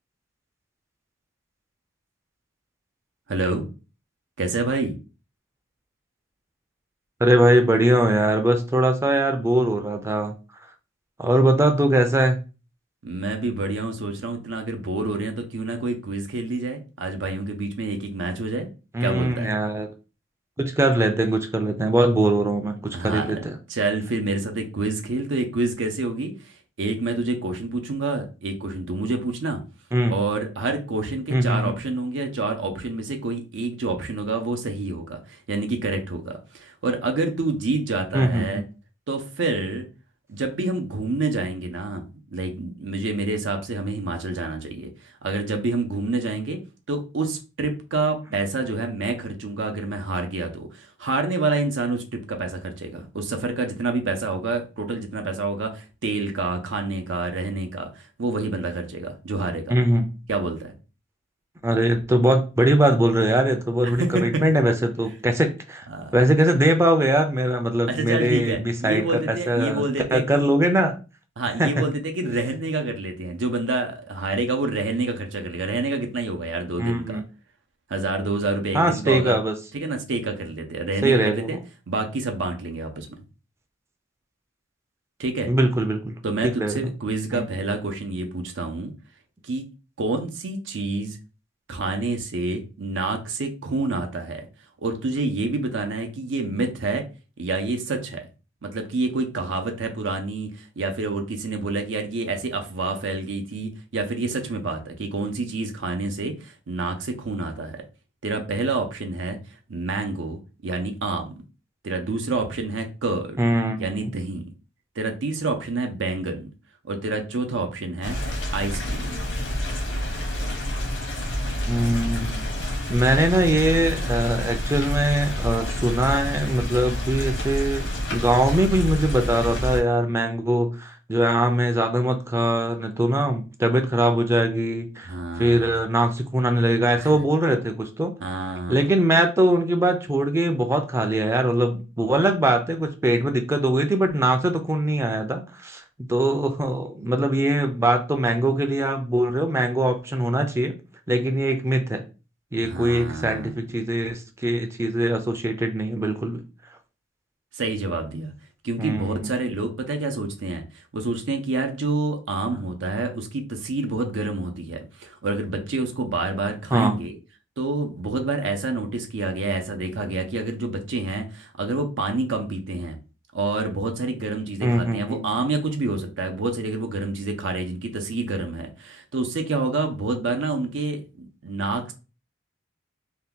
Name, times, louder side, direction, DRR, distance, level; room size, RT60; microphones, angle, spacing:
voice 1, 3.3-3.6 4.4-4.9 13.0-18.7 19.0-19.5 22.9-23.4 23.7-29.6 30.1-38.6 39.1-39.9 40.3-42.0 42.3-44.9 45.2-46.6 46.9-59.8 60.3-60.7 63.8-64.4 65.9-66.1 67.9-70.6 71.4-77.2 77.9-79.4 79.7-81.6 81.9-83.1 85.2-85.5 86.2-88.9 89.4-89.7 90.0-91.2 91.7-94.4 94.8-97.0 97.4-98.3 98.6-100.5 100.8-107.8 108.2-109.4 109.7-111.4 111.8-113.4 113.8-114.4 115.0-116.5 116.8-118.2 118.5-119.2 135.1-135.8 137.0-137.1 138.2-138.8 152.6-153.6 157.5-158.3 158.6-160.6 160.9-167.2 167.6-173.0 173.3-181.9, right 3 dB, 85° right, 5 dB, 0.6 m, -27 dB
voice 2, 7.2-10.4 11.2-12.4 18.9-19.9 20.6-23.6 29.9-30.1 31.3-31.7 38.1-38.6 59.7-60.1 61.6-65.9 66.1-69.9 70.1-70.9 71.6-71.8 76.8-77.2 78.7-79.5 81.0-81.5 85.5-86.2 86.6-86.9 87.3-87.4 113.4-114.1 121.7-127.8 128.1-138.1 138.7-145.8 146.1-150.7 151.1-152.0 152.5-156.4 158.8-159.3 162.5-162.6 166.7-167.0 174.6-175.2, right 1 dB, 15° right, 6 dB, 0.4 m, -21 dB
sound 1, 118.0-129.8, equal, 80° left, 0.9 m, -28 dB
2.8 x 2.3 x 3.5 m, 0.32 s
head